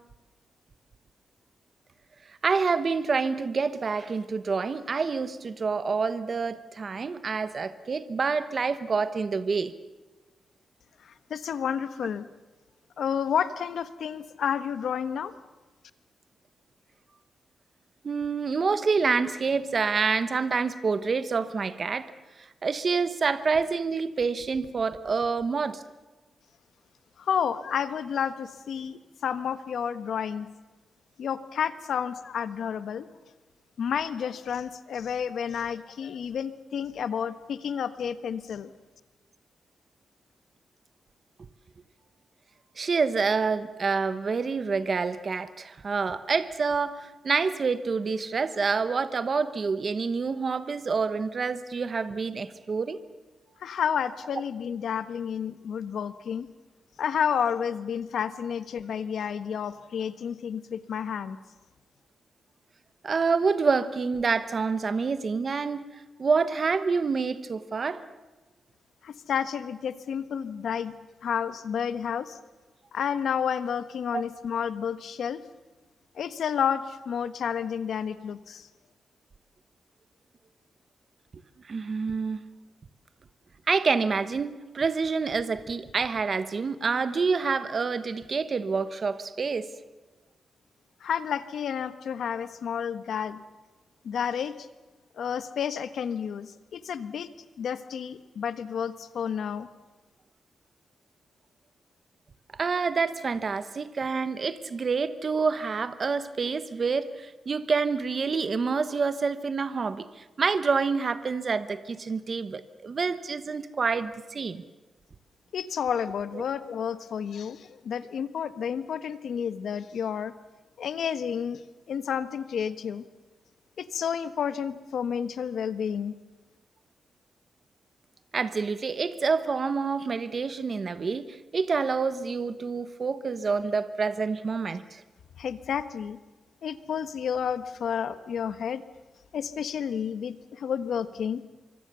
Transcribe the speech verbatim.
I have been trying to get back into drawing. I used to draw all the time as a kid, but life got in the way. That's a wonderful. Uh, what kind of things are you drawing now? Hmm, mostly landscapes and sometimes portraits of my cat. Uh, She is surprisingly patient for a mod. Oh, I would love to see some of your drawings. Your cat sounds adorable. Mine just runs away when I ke- even think about picking up a pencil. She is a, a very regal cat. Uh, it's a nice way to de stress. Uh, what about you? Any new hobbies or interests you have been exploring? I have actually been dabbling in woodworking. I have always been fascinated by the idea of creating things with my hands. Uh, woodworking, that sounds amazing. And what have you made so far? I started with a simple bright house, birdhouse, and now I'm working on a small bookshelf. It's a lot more challenging than it looks. I can imagine. Precision is a key, I had assumed. Uh, do you have a dedicated workshop space? I'm lucky enough to have a small gar- garage uh, space I can use. It's a bit dusty, but it works for now. Uh, that's fantastic, and it's great to have a space where you can really immerse yourself in a hobby. My drawing happens at the kitchen table, which isn't quite the same. It's all about what works for you. That import, the important thing is that you're engaging in something creative. It's so important for mental well being. Absolutely, it's a form of meditation in a way. It allows you to focus on the present moment. Exactly. It pulls you out for your head, especially with woodworking.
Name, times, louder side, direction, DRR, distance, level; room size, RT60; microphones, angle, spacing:
voice 1, 2.4-9.7 18.0-22.1 22.4-25.8 42.8-53.0 54.3-54.4 63.0-68.0 74.1-74.2 81.7-82.4 83.7-89.7 102.5-114.6 116.3-116.4 128.3-135.0, right 5 dB, 35° right, 13 dB, 1.1 m, -27 dB
voice 2, 11.0-12.3 13.0-15.3 27.2-30.5 31.2-33.1 33.8-38.7 53.6-56.5 57.0-61.4 69.0-70.9 71.2-72.4 72.9-75.4 76.1-78.7 91.0-93.4 94.0-94.7 95.2-97.3 97.6-99.7 115.5-120.3 120.8-121.6 121.9-123.0 123.8-126.1 135.4-136.2 136.6-138.8 139.3-141.4, left 7 dB, 75° left, 13 dB, 1.3 m, -30 dB
25.0 x 24.5 x 6.9 m, 1.2 s
wide cardioid pair, 170°, 0 cm